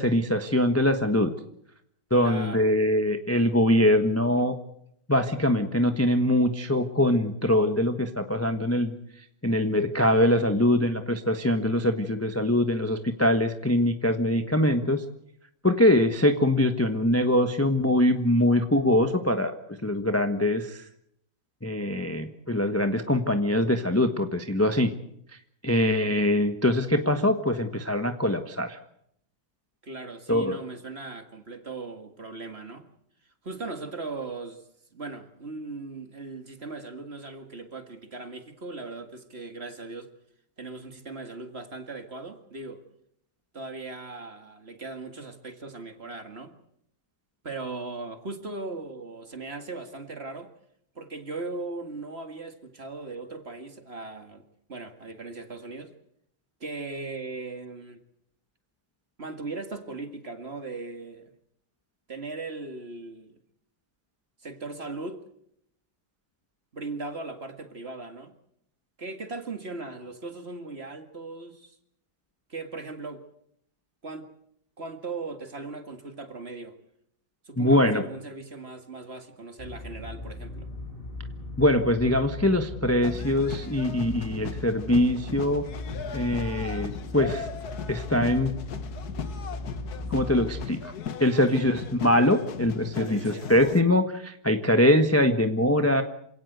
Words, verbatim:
tercerización de la salud, donde el gobierno básicamente no tiene mucho control de lo que está pasando en el, en el mercado de la salud, en la prestación de los servicios de salud, en los hospitales, clínicas, medicamentos, porque se convirtió en un negocio muy, muy jugoso para pues, los grandes, eh, pues, las grandes compañías de salud, por decirlo así. Eh, entonces, ¿qué pasó? Pues empezaron a colapsar Claro, sí, no, me todo. suena a completo problema, ¿no? Justo nosotros, bueno, un- el sistema de salud no es algo que le pueda criticar a México. La verdad es que, gracias a Dios, tenemos un sistema de salud bastante adecuado. Digo, todavía le quedan muchos aspectos a mejorar, ¿no? Pero justo se me hace bastante raro porque yo no había escuchado de otro país, a- bueno, a diferencia de Estados Unidos, que mantuviera estas políticas, ¿no? De tener el sector salud brindado a la parte privada, ¿no? ¿Qué, qué tal funciona? ¿Los costos son muy altos? ¿Qué, por ejemplo, cuán- cuánto te sale una consulta promedio? Supongamos Bueno, algún servicio más, más básico, no sé, la general, por ejemplo. bueno, pues digamos que los precios y, y- y el servicio, eh, pues está en, ¿cómo te lo explico? El servicio es malo, el servicio es pésimo, hay carencia, hay demora,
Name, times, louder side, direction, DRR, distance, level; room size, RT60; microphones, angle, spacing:
voice 1, 0.0-1.3 2.1-4.6 5.1-8.9 9.4-15.0 15.6-19.5 19.8-20.8 21.6-24.9 25.6-28.8 30.3-30.6 77.6-78.0 81.6-85.7 86.1-87.5 87.9-88.5 90.1-90.9 91.2-96.0, left 1 dB, 10° left, 7 dB, 1.0 m, -23 dB
voice 2, 2.1-2.7 29.8-32.9 33.4-34.6 34.9-40.1 40.6-42.8 43.5-46.5 47.4-50.5 51.0-54.4 54.7-55.9 56.6-58.0 59.2-61.3 62.1-63.4 64.4-65.2 66.7-68.3 69.0-71.8 72.5-73.2 74.0-74.3 74.8-76.7 77.4-80.7 91.3-91.6 93.0-93.5, right 3 dB, 30° right, 6 dB, 2.1 m, -38 dB
sound 1, 79.6-90.7, left 1 dB, 25° left, 3.6 m, -38 dB
sound 2, 83.0-93.8, left 7 dB, 55° left, 1.6 m, -38 dB
27.5 x 17.5 x 8.1 m, 0.74 s
omnidirectional pair, 2.2 m